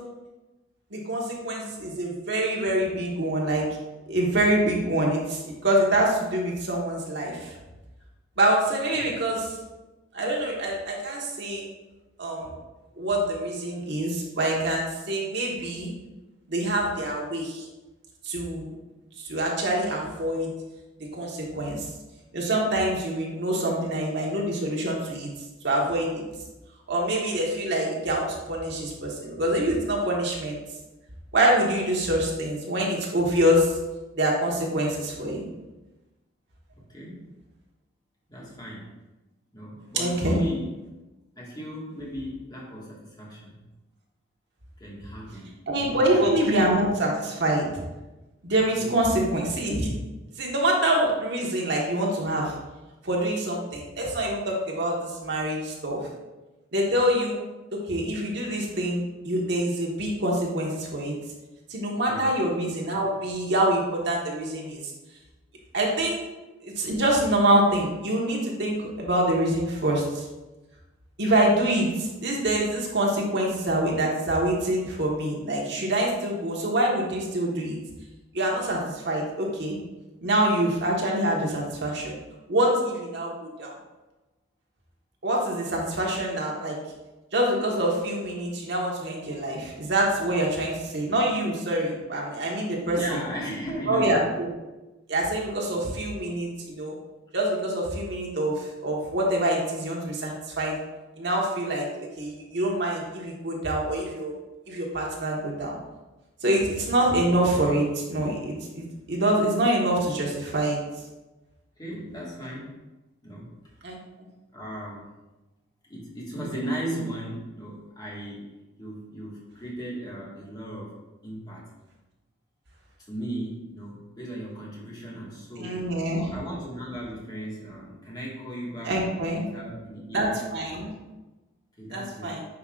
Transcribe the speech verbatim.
the consequence is a very, very big one, like a very big one. It's because it has to do with someone's life. But I would say maybe because I don't know, I, I can't say um what the reason is, but I can say maybe they have their way to to actually avoid the consequence. You know, sometimes you will know something and you might know the solution to it to avoid it. Or maybe they feel like they want to punish this person. Because if it's not punishment, why would you do such things when it's obvious there are consequences for you? Okay, that's fine. No, but okay. For me, I feel maybe lack of satisfaction can happen. Hey, but even if you are not satisfied, there is consequence. See, see, no matter what reason like you want to have for doing something, let's not even talk about this marriage stuff. They tell you, okay, if you do this thing, you there is a big consequence for it. See, no matter your reason, how big, how important the reason is, I think it's just a normal thing. You need to think about the reason first. If I do it, this there is this consequences are that is awaiting for me. Like, should I still go? So why would you still do it? You are not satisfied. Okay, now you've actually had the satisfaction. What if you now go down? What is the satisfaction that, like, just because of a few minutes you now want to end your life? Is that what you're trying to say? Not you, sorry. I mean the person. Yeah. Oh yeah. Yeah, saying because of a few minutes, you know, just because of a few minutes of, of whatever it is you want to be satisfied, you now feel like, okay, you don't mind if you go down or if you if your partner go down. So it, it's not enough for it. No, it it, it does it's not enough to justify it. Okay, that's fine. No. Um it, it was a nice one. No, I you you've created uh, a lot of impact to me, you know, based on your contribution and so mm-hmm. I want to hang out with friends. Um, can I call you back? Okay. Um, That's fine. Okay, that's fine.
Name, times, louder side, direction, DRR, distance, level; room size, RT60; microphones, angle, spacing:
voice 1, 0.9-3.7 4.1-7.5 8.4-9.6 10.1-11.7 12.2-12.5 13.0-15.9 16.5-17.7 18.2-18.7 19.2-20.5 21.1-21.8 22.3-25.3 25.6-26.2 26.9-30.6 31.3-33.8 34.1-35.4 39.9-40.4 45.7-47.7 48.4-49.9 50.4-52.6 53.0-56.1 56.7-57.4 57.7-61.2 61.7-64.8 65.7-66.2 66.6-70.2 71.2-77.8 78.3-79.8 80.2-82.2 82.5-83.7 85.2-86.8 87.3-93.2 93.9-94.5 95.1-96.9 97.3-100.7 101.2-101.9 102.2-104.4 104.7-105.8 106.4-110.8 113.8-114.3 125.6-126.3 128.8-129.5 130.1-130.9 131.9-132.4, right 1 dB, 60° right, -2 dB, 1.5 m, -25 dB
voice 2, 36.8-37.2 38.3-38.9 39.5-40.7 41.4-43.6 44.8-46.3 48.8-49.0 62.1-62.3 92.9-94.2 95.8-95.9 111.8-112.7 113.2-113.5 114.5-115.0 115.9-118.5 118.8-120.9 121.2-121.7 123.1-125.8 126.2-129.0 129.3-130.4 131.8-132.4, equal, 20° left, -4 dB, 1.8 m, -36 dB
9.7 x 5.6 x 2.5 m, 1.1 s
head